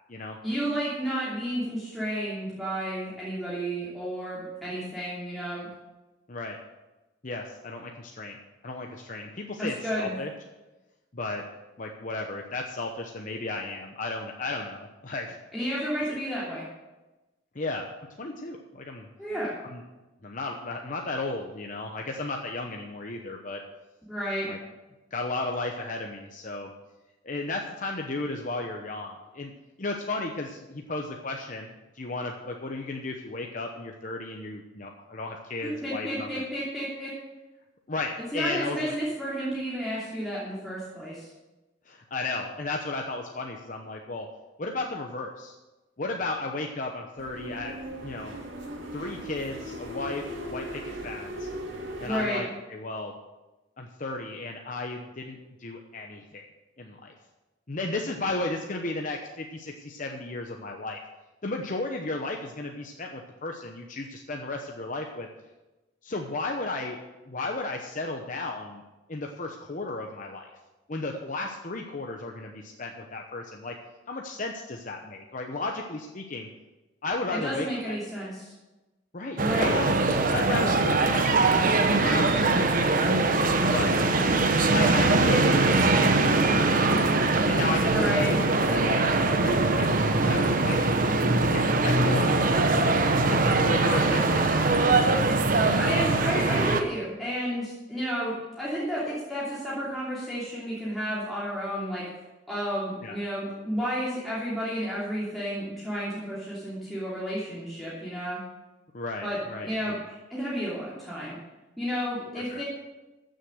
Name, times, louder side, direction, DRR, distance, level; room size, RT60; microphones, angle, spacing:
voice 1, 0.4-5.7 9.6-10.1 15.5-16.6 19.2-19.5 24.1-24.5 35.8-37.1 38.3-41.3 52.0-52.4 77.3-78.5 79.3-79.7 87.9-88.3 95.6-102.0 102.5-108.4 109.2-109.4 109.6-111.4 111.8-112.6, equal, ahead, -10 dB, 3.0 m, -31 dB
voice 2, 7.2-8.4 8.6-10.3 11.1-11.4 11.8-15.4 16.1-16.2 17.5-17.9 18.2-19.1 19.7-19.8 20.2-23.6 24.5-24.6 25.1-26.7 27.2-29.5 29.8-36.4 37.9-38.9 41.9-44.3 44.6-45.5 46.0-47.7 48.0-48.3 48.9-51.5 52.0-53.1 53.8-56.4 56.8-57.1 57.7-61.0 61.4-65.3 66.0-67.0 67.3-68.8 69.1-70.5 70.9-73.8 74.1-76.5 77.0-78.0 79.1-80.0 80.3-83.2 83.7-83.9 84.7-87.2 87.5-90.8 91.5-95.1 103.0-103.2 108.9-110.0 112.3-112.6, left 2 dB, 45° left, 2 dB, 0.9 m, -34 dB
sound 1, 47.2-52.3, right 1 dB, 85° right, 2.5 m, -38 dB
sound 2, 79.4-96.8, right 3 dB, 45° right, 1.0 m, -22 dB
15.0 x 6.6 x 6.4 m, 1.1 s
head